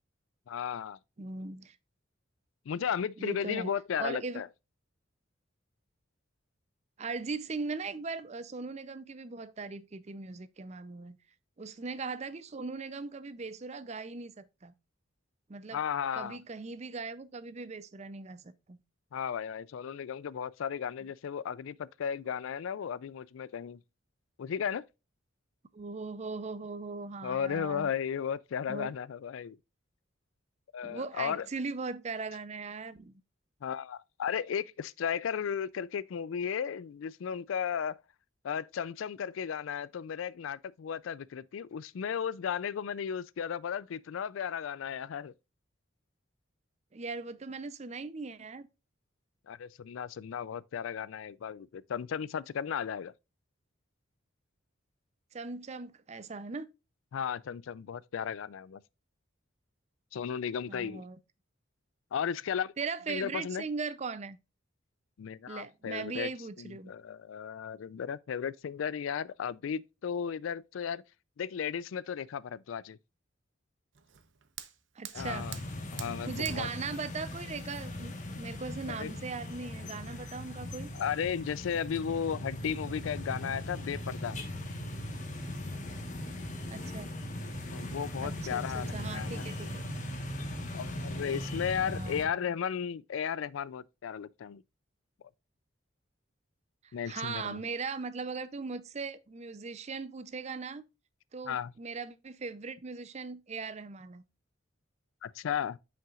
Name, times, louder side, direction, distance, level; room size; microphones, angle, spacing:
voice 1, 0.5-1.0 2.7-4.5 15.7-16.4 19.1-23.8 24.4-24.8 27.2-29.6 30.7-31.5 33.6-38.0 38.4-45.3 49.5-53.1 57.1-58.8 60.1-61.0 62.1-62.7 63.1-63.6 65.2-66.3 66.6-71.0 71.4-73.0 75.1-75.6 75.9-76.7 78.9-79.1 80.9-84.4 87.7-89.4 90.7-94.6 96.9-97.6 101.5-101.7 105.2-105.8, left 7 dB, 85° left, 0.4 m, -35 dB
voice 2, 1.2-1.8 3.2-3.7 4.0-4.4 7.0-11.2 11.6-14.7 15.5-15.8 16.2-18.8 25.7-27.9 28.7-28.9 30.8-33.1 46.9-48.7 55.3-56.7 60.7-61.2 62.8-64.4 65.5-66.9 75.0-75.5 76.2-80.9 86.7-87.1 88.2-89.9 91.8-92.3 97.0-100.8 101.3-104.2, right 4 dB, 35° right, 0.5 m, -39 dB
Fire, 73.9-79.9, right 9 dB, 70° right, 0.8 m, -48 dB
sound 1, 75.2-92.3, left 1 dB, 40° left, 1.3 m, -39 dB
7.5 x 5.8 x 2.4 m
head